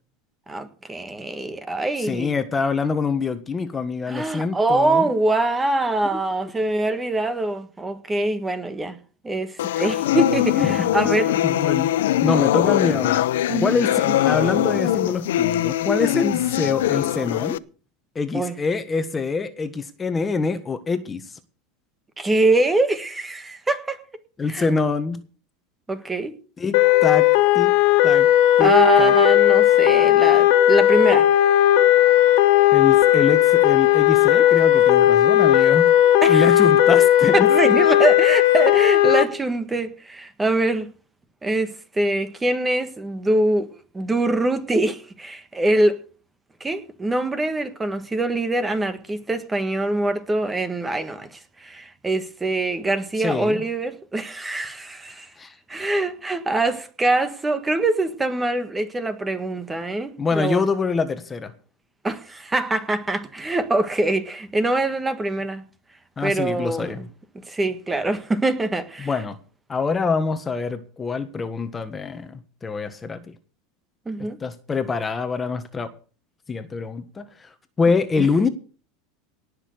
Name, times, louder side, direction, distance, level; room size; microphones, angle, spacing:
voice 1, 0.5-2.3 4.1-9.0 9.2-11.6 13.5-13.7 18.3-18.5 22.2-24.0 24.5-24.7 25.9-26.3 28.6-31.3 36.2-36.6 37.3-40.9 41.4-43.7 43.9-46.0 46.6-55.3 55.7-60.6 62.0-65.6 66.2-67.1 67.5-69.1 74.0-74.4 78.2-78.3, right 2 dB, 10° right, 1.5 m, -23 dB
voice 2, 2.0-5.1 6.1-6.2 9.6-9.9 10.6-11.9 12.2-13.3 13.6-17.6 18.1-21.2 24.4-25.2 26.6-27.3 27.5-27.7 28.0-28.3 28.6-28.7 29.0-29.1 32.7-35.9 36.3-37.8 53.2-53.6 55.4-55.5 60.2-61.5 66.2-67.0 69.0-69.4 69.7-73.3 74.2-75.9 76.5-77.5 77.8-78.5, left 4 dB, 20° left, 1.5 m, -25 dB
sound 1, 9.6-17.6, left 13 dB, 90° left, 0.7 m, -22 dB
sound 2, 26.7-39.2, left 12 dB, 70° left, 2.0 m, -16 dB
18.5 x 6.7 x 6.6 m
supercardioid pair, 130°, 0 cm